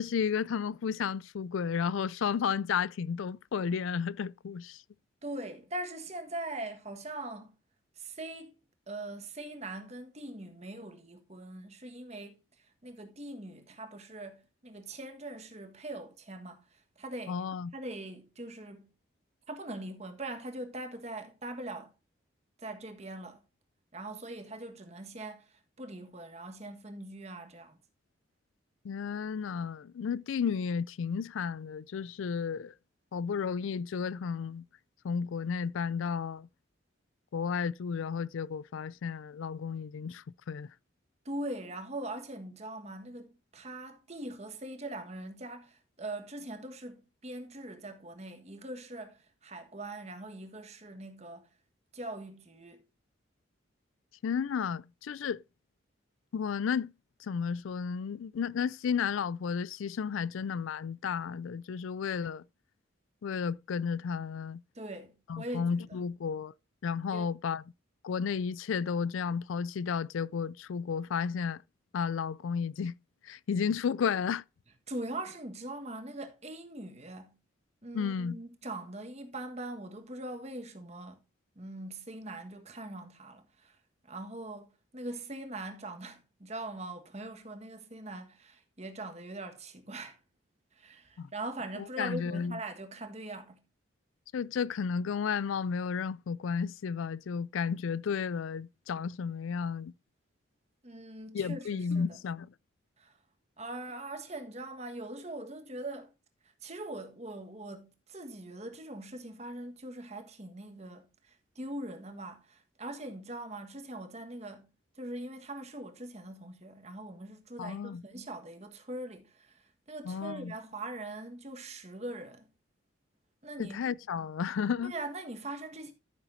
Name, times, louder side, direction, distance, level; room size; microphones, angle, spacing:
voice 1, 0.0-4.8 17.3-17.7 28.8-32.7 33.1-34.6 35.0-36.5 37.3-40.7 54.2-55.4 56.3-56.9 57.2-62.4 63.2-64.6 65.3-66.5 66.8-67.6 68.0-71.6 71.9-73.0 73.2-74.4 77.9-78.4 91.2-91.3 91.8-92.6 94.3-99.9 101.3-102.5 117.6-118.0 120.1-120.5 123.6-124.9, left 6 dB, 75° left, 0.4 m, -33 dB
voice 2, 5.2-7.5 8.0-8.6 8.9-12.4 12.8-17.4 17.7-18.9 19.5-21.9 22.6-23.4 23.9-25.5 25.8-27.8 41.2-51.5 51.9-52.8 64.7-66.0 67.1-67.3 74.9-77.4 77.8-81.2 81.6-83.7 84.1-90.2 90.8-93.6 100.8-102.2 103.0-103.1 103.6-106.1 106.6-114.7 115.0-122.5 123.4-123.8 124.8-125.9, right 2 dB, 30° right, 1.5 m, -42 dB
13.5 x 7.1 x 2.6 m
head